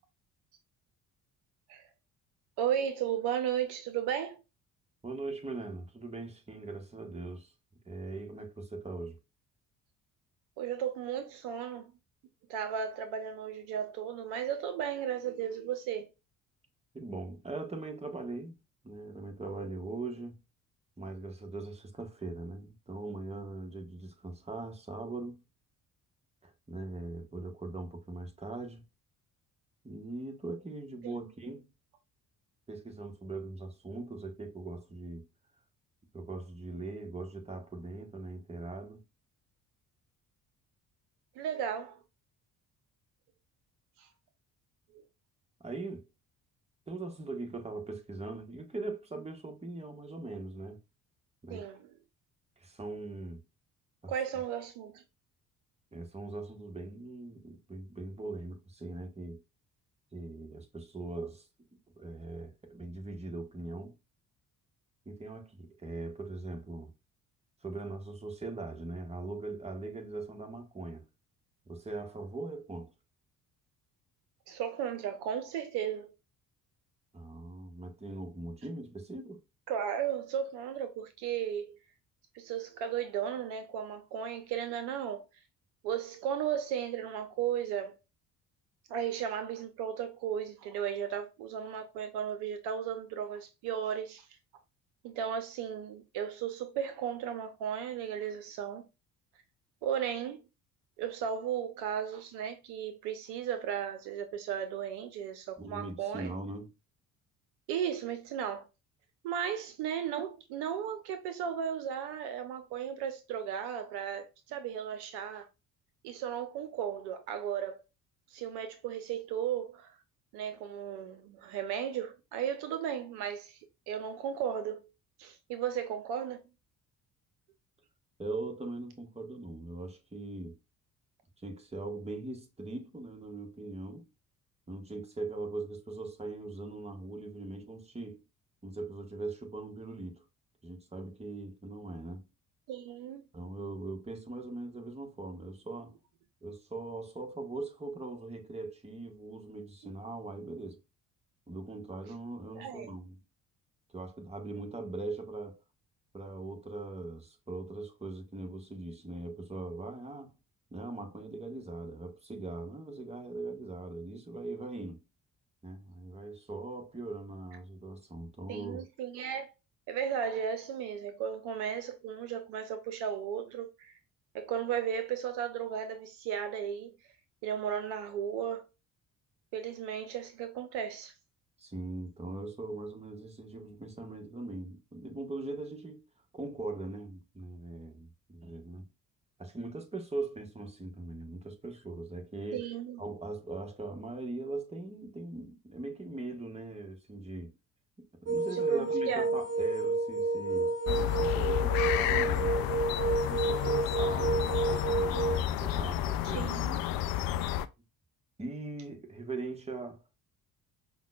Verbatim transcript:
Oi, Ítalo, boa noite, tudo bem? Boa noite, Milena. Tudo bem, sim, graças a Deus. É, e como é que você está hoje? Hoje eu tô com muito sono. Tava trabalhando hoje o dia todo, mas eu tô bem, graças a Deus. E você? Que bom. É, eu também trabalhei, né? Eu também trabalhei hoje, mas graças a Deus é sexta-feira, né? Então amanhã é dia de descansar, sábado, né? Poder acordar um pouquinho mais tarde. E estou aqui de boa Sim. aqui, pesquisando sobre alguns assuntos aqui que eu gosto de, que eu gosto de ler, gosto de estar por dentro, né? Inteirado. Que legal. Aí tem uns assuntos aqui que eu estava pesquisando e eu queria saber a sua opinião, mais ou menos, né? Né? Sim. Que são Quais são os assuntos? É, são uns assuntos bem, bem, bem polêmicos, assim, né? Que, que as pessoas é, é bem dividida a opinião. E tem um aqui, é, por exemplo, sobre a nossa sociedade, né? A, loga- a legalização da maconha. Você é a favor ou é contra? Sou contra, com certeza. Ah, mas tem algum motivo específico? Claro, eu sou contra, porque as pessoas ficam doidonas, né, com a maconha, querendo ou não. Você, quando você entra numa coisa, aí chama a business pra outra coisa, entendeu? Aí já tá usando maconha, quando eu vejo já tá usando drogas piores. Então, assim, eu sou super contra a maconha, legalização. Porém, eu salvo casos, né, que precisa para, às vezes a pessoa é doente, é só com De maconha. medicinal, né? Isso, medicinal. Mas, né, não, não que a pessoa vai usar a maconha para se drogar, para, sabe, relaxar. Isso eu não concordo. Agora, se o médico receitou, né, como um remédio, aí eu tudo bem, mas eu não concordo. E você concorda? Eu também não concordo, não. Eu acho que tinha que ser algo bem restrito, né, na minha opinião. Não tinha que ser aquela coisa que as pessoas saem usando na rua livremente, como se, como se a pessoa estivesse chupando um pirulito, que a gente sabe que, que não é, né? Sim. Então eu, eu penso mais ou menos da mesma forma. Eu só, eu só sou a favor se for para uso recreativo, uso medicinal, aí beleza. Do contrário, eu não, eu não sou É. não. Que eu acho que abre muita brecha para para outras, para outras coisas que nem você disse, né? A pessoa vai, ah, não, maconha é legalizada, vai pro cigarro, não, o cigarro é legalizado, isso vai, vai indo, né? Aí vai só piorando a situação. Sim, Então, sim, é, é verdade, é assim mesmo. É quando começa com um, já começa a puxar o outro. É quando vai ver, a pessoa tá drogada, viciada aí, e não morando na rua. Felizmente é assim que acontece. sim, então eu sou mais ou menos esse tipo de pensamento também. E, bom, pelo jeito a gente concorda, né? Né, é, pelo jeito, né? Acho que muitas pessoas pensam assim também, né? Muitas pessoas. É que Sim, al- as, eu acho que a maioria elas têm, tem é meio que medo, né? Assim, de. Não sei se se é exatamente a pronunciar. pa- é, se, se, se a palavra é essa, mas é se expressar, né? Sim, E referente a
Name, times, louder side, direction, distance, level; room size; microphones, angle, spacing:
voice 1, 2.6-4.4 10.6-11.9 12.5-16.1 31.0-31.2 41.4-42.0 44.0-44.1 44.9-45.0 51.5-51.9 54.1-55.0 74.5-76.1 79.7-81.8 82.3-85.2 85.8-87.9 88.9-94.3 95.0-98.8 99.8-100.4 101.0-106.3 107.7-108.7 109.2-115.5 116.0-117.8 118.3-120.0 120.3-123.6 123.9-124.9 125.2-126.4 142.7-143.2 152.5-152.9 168.5-169.5 169.9-173.9 174.3-176.9 177.4-178.7 179.5-181.1 192.5-193.0 198.5-199.4 206.2-206.8, right 9 dB, 65° right, 0.7 m, -35 dB
voice 2, 5.0-7.5 7.8-9.2 16.9-18.5 18.8-20.4 21.0-25.4 26.4-28.8 29.8-31.7 32.7-35.3 36.1-39.0 45.6-46.1 46.9-50.8 51.4-51.7 52.6-53.4 54.0-54.1 55.9-59.4 60.1-61.5 62.0-64.0 65.1-66.9 67.6-71.1 71.7-72.9 77.1-79.4 105.6-106.7 128.2-130.6 131.4-134.1 134.7-138.2 138.6-140.2 140.6-142.3 143.3-146.0 146.4-150.8 151.5-153.2 153.9-155.6 156.1-160.3 160.7-165.0 165.6-168.9 181.6-186.0 186.3-188.9 189.4-192.7 193.0-197.6 198.0-202.7 203.2-206.6 208.4-210.0, right 2 dB, 15° right, 1.1 m, -41 dB
sound 1, 198.3-205.4, right 3 dB, 35° right, 0.9 m, -30 dB
sound 2, 200.9-207.7, left 12 dB, 55° left, 0.5 m, -31 dB
5.6 x 2.3 x 2.3 m
hypercardioid pair, 50°, 44 cm